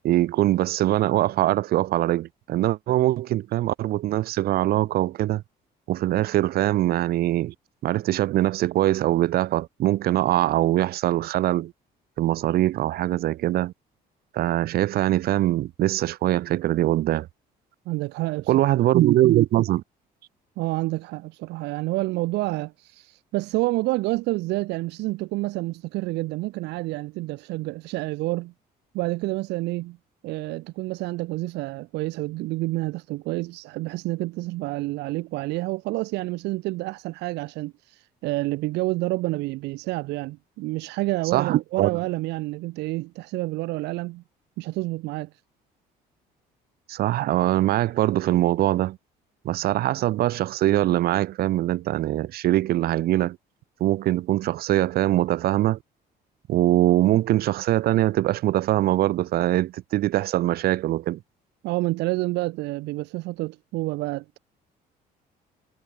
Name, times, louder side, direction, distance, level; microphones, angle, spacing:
voice 1, 0.0-5.4 5.9-7.5 7.8-11.7 12.2-13.7 14.3-17.3 18.5-19.8 41.3-41.9 46.9-49.0 49.4-53.4 53.8-55.8 56.5-61.2, right 14 dB, 65° right, 0.8 m, -22 dB
voice 2, 17.8-18.5 20.6-28.5 28.9-30.0 30.2-44.2 44.6-45.4 61.6-64.4, right 20 dB, 85° right, 1.2 m, -29 dB
cardioid pair, 110°, 17 cm